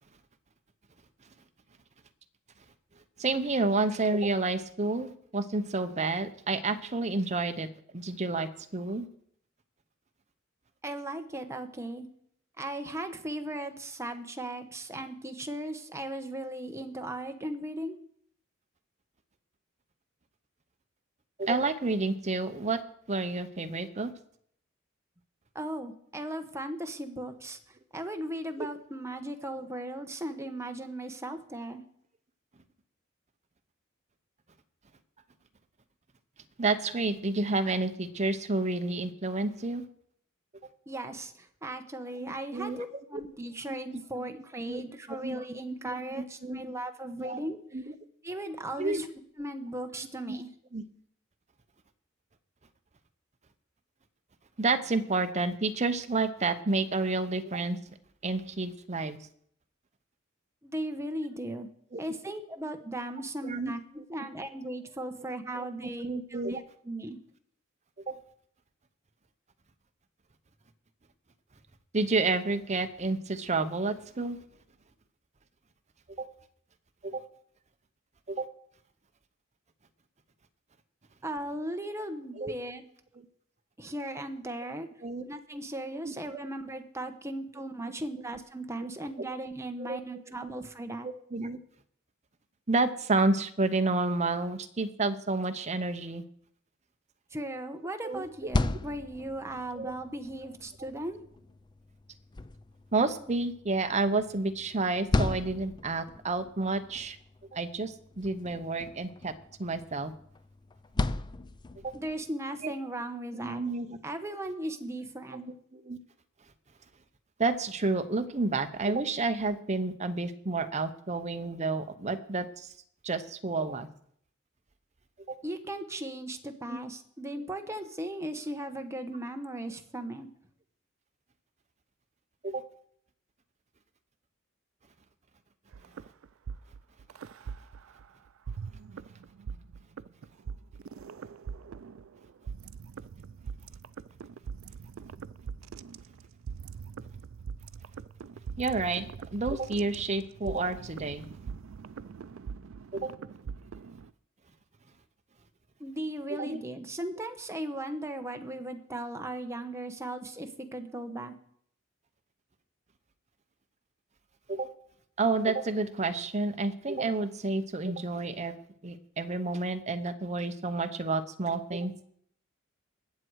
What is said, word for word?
Same here, once I realized school wasn't so bad, I actually enjoyed it. Did you like school? I like it, okay. I had favorite subjects and teachers. I was really into art and reading. I like reading too. What were your favorite books? Oh, I love fantasy books. I would read about magical worlds and imagine myself there. That's great. Did you have any teachers who really influenced you? Yes, actually, I had this one teacher in fourth grade who really encouraged my love of reading. He would always recommend books to me. That's important. Teachers like that make a real difference in kids' lives. They really do. I think about them sometimes and I'm grateful for how they believed in me. Did you ever get into trouble at school? A little bit here and there, nothing serious. I remember talking too much in class sometimes and getting in minor trouble for that. That sounds pretty normal. Kids have so much energy. True. What about you? Were you a well behaved student? Mostly, yeah, I was a bit shy, so I didn't act out much. I just did my work and kept to myself. There's nothing wrong with that. Everyone is different. That's true. Looking back, I wish I had been a bit more outgoing though, but that's just who I was. You can change the past. The important thing is you have a good memories from it. You're right. Those years shape who are today. They really did. Sometimes I wonder what we would tell our younger selves if we could go back. Oh, that's a good question. I think I would say to enjoy every every moment and not worry so much about small things.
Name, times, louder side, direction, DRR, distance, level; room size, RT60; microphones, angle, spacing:
voice 1, 3.2-7.7 7.9-9.1 21.4-22.8 23.1-24.1 36.6-39.9 42.2-42.8 44.7-44.8 45.2-45.4 45.8-46.6 47.2-47.4 47.7-47.8 48.8-49.0 50.3-50.4 50.7-50.8 54.6-57.8 58.2-59.2 61.9-62.0 63.4-63.7 65.5-66.6 68.1-68.2 71.9-74.4 76.2-76.3 77.0-77.2 78.3-78.5 82.4-82.5 85.0-85.2 86.0-86.1 89.8-90.0 91.3-91.6 92.7-96.2 98.0-98.2 99.7-99.9 102.9-107.2 107.5-109.3 109.6-110.1 111.8-111.9 112.6-112.7 113.3-114.0 115.7-116.0 117.4-122.7 123.0-123.9 125.3-125.4 126.7-126.8 132.4-132.6 148.6-151.3 152.9-153.1 156.3-156.6 164.5-164.7 165.2-168.5 168.8-171.9, right 3 dB, 35° right, 9 dB, 0.9 m, -30 dB
voice 2, 10.8-12.1 12.6-18.0 25.5-31.8 40.9-47.6 48.2-49.1 49.4-50.5 60.6-61.7 62.0-63.8 64.1-67.2 81.2-82.8 83.8-84.9 85.2-91.1 97.3-101.2 111.9-113.6 114.0-115.5 125.4-130.3 155.8-161.3, right 1 dB, 15° right, 6 dB, 1.0 m, -37 dB
sound 1, 98.2-112.2, left 2 dB, 20° left, 0.5 m, -37 dB
sound 2, 135.7-138.1 138.5-154.1, right 6 dB, 85° right, 0.4 m, -42 dB
20.5 x 7.7 x 4.7 m, 0.67 s
head